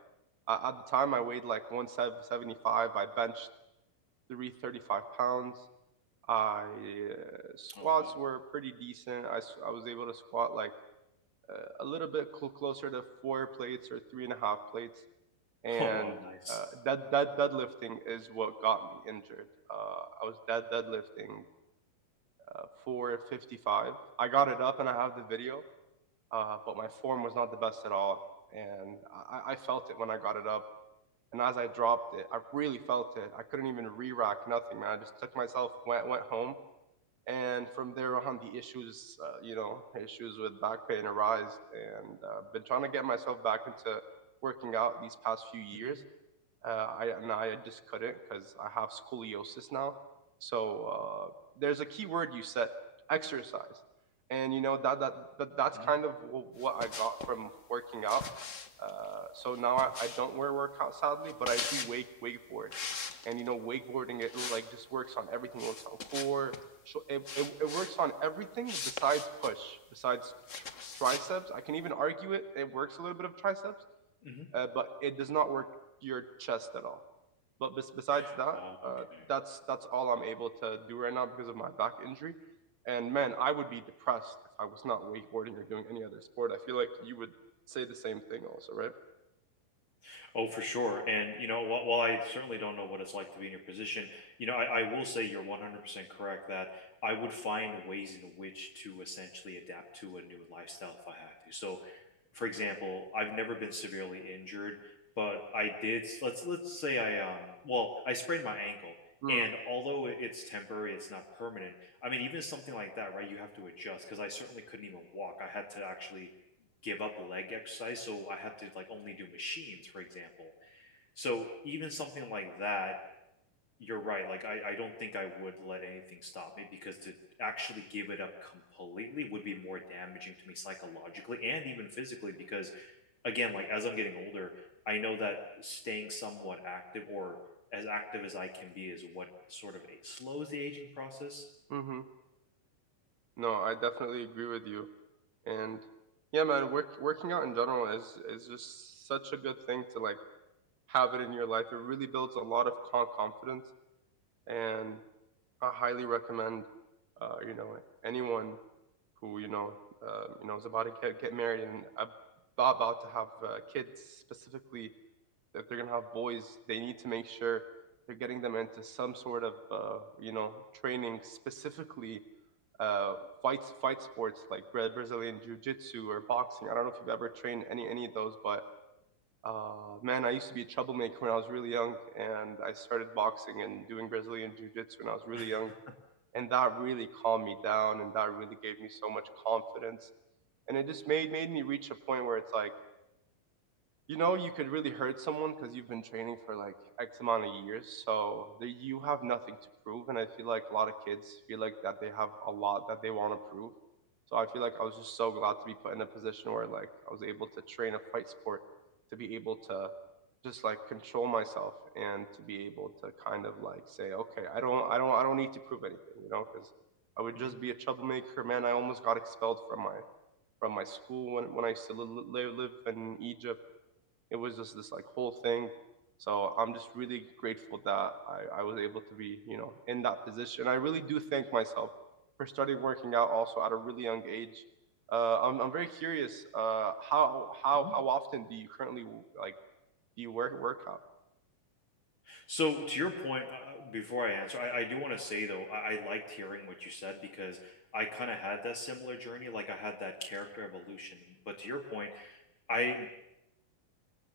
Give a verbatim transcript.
Uh, at the time, I weighed like one seventy-five. I benched three thirty-five pounds. I uh, squats oh, wow. were pretty decent. I, I was able to squat like uh, a little bit cl- closer to four plates or three and a half plates. And oh, nice. uh, that, that deadlifting is what got me injured. Uh, I was dead deadlifting uh, four fifty-five. I got it up and I have the video, uh, but my form was not the best at all. And I, I felt it when I got it up. And as I dropped it, I really felt it. I couldn't even re-rack, nothing, man. I just took myself, went went home. And from there on, the issues, uh, you know, issues with back pain arise. And I've uh, been trying to get myself back into working out these past few years. Uh, I, and I just couldn't because I have scoliosis now. So uh, there's a key word you said, exercise. And, you know, that, that, that that's kind of what I got from working out. Uh, so now I, I don't wear workout, sadly, but I do wake, wakeboard. And, you know, wakeboarding, it like just works on everything. It works on core. It, it, it works on everything besides push, besides triceps. I can even argue it. It works a little bit of triceps, mm-hmm. uh, but it does not work your chest at all. But bes- besides that, uh, okay. that's that's all I'm able to do right now because of my back injury. And man, I would be depressed if I was not wakeboarding or doing any other sport. I feel like you would say the same thing also, right? Oh, for sure. And, you know, while, while I certainly don't know what it's like to be in your position, you know, I, I will say you're one hundred percent correct that I would find ways in which to essentially adapt to a new lifestyle if I had to. So, for example, I've never been severely injured, but I did, let's let's say I, um, well, I sprained my ankle. And although it's temporary, it's not permanent. I mean, even something like that, right, you have to adjust because I certainly couldn't even walk. I had to actually give up leg exercise, so I had to like only do machines, for example. So even something like that, you're right. Like I, I don't think I would let anything stop me because to actually give it up completely would be more damaging to me psychologically and even physically because, again, like as I'm getting older, I know that staying somewhat active or as active as I can be is what sort of slows the aging process. Mm-hmm. No, I definitely agree with you. And yeah, man, work, working out in general is, is just such a good thing to like have it in your life. It really builds a lot of confidence. And I highly recommend, uh, you know, anyone who, you know, uh, you know, is about to get, get married and about to have uh, kids specifically, if they're going to have boys, they need to make sure they're getting them into some sort of, uh, you know, training, specifically uh, fight, fight sports like Brazilian Jiu-Jitsu or boxing. I don't know if you've ever trained any, any of those, but uh, man, I used to be a troublemaker when I was really young, and I started boxing and doing Brazilian Jiu-Jitsu when I was really young, and that really calmed me down, and that really gave me so much confidence, and it just made, made me reach a point where it's like, you know, you could really hurt someone because you've been training for like X amount of years. So the, you have nothing to prove. And I feel like a lot of kids feel like that they have a lot that they want to prove. So I feel like I was just so glad to be put in a position where like I was able to train a fight sport, to be able to just like control myself and to be able to kind of like say, okay, I don't, I don't, I don't need to prove anything, you know, because I would just be a troublemaker. Man, I almost got expelled from my, from my school when, when I used to live, live in Egypt. It was just this like whole thing. So I'm just really grateful that I, I was able to be, you know, in that position. I really do thank myself for starting working out also at a really young age. Uh, I'm, I'm very curious, uh, how, how, how often do you currently like, do you work, work out? So to your point, uh, before I answer, I, I do want to say though, I, I liked hearing what you said because I kind of had that similar journey. Like I had that character evolution, but to your point, I,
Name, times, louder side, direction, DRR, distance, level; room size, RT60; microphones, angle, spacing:
voice 1, 0.5-3.5 4.3-5.5 6.3-10.7 11.5-14.9 15.6-16.1 16.5-21.4 22.5-25.6 26.3-28.2 28.5-30.6 31.3-36.6 37.3-44.0 44.4-46.0 46.6-49.9 50.4-51.3 51.6-52.7 53.1-53.7 54.3-58.3 58.8-62.7 63.3-66.5 66.9-70.7 70.9-73.7 74.5-75.7 76.0-77.0 77.6-82.3 82.9-87.3 87.7-88.9 109.2-109.5 141.7-142.0 143.4-144.9 145.5-145.8 146.3-150.2 150.9-153.6 154.5-155.0 155.6-156.7 157.2-158.6 159.2-159.8 160.0-162.1 162.6-164.9 165.5-167.6 168.1-172.2 172.8-178.6 179.4-185.7 186.3-190.1 190.7-192.7 194.1-199.6 199.9-203.7 204.3-208.6 209.1-209.9 210.4-216.7 217.2-220.0 220.6-223.6 224.3-225.7 226.3-231.9 232.4-234.6 235.1-239.5 240.2-241.0, right 7 dB, 60° right, 12 dB, 2.3 m, -34 dB
voice 2, 7.7-8.1 15.7-16.6 45.8-45.9 55.8-55.9 74.2-74.5 78.1-78.8 79.1-79.3 90.0-102.0 102.3-108.9 109.3-116.3 116.8-123.0 123.8-133.0 133.2-137.4 137.7-141.5 185.3-185.6 217.4-217.5 237.8-237.9 242.3-252.4 252.7-253.1, left 2 dB, 40° left, 5 dB, 2.7 m, -38 dB
sound 1, 56.6-57.3 58.1-60.4 61.2-62.0 62.7-63.5 64.2-64.6 64.9-65.1 65.6-66.6 67.2-67.9 68.7-69.5 70.5-71.3, left 5 dB, 80° left, 0.6 m, -40 dB
27.0 x 23.5 x 7.0 m, 0.85 s
omnidirectional pair, 4.1 m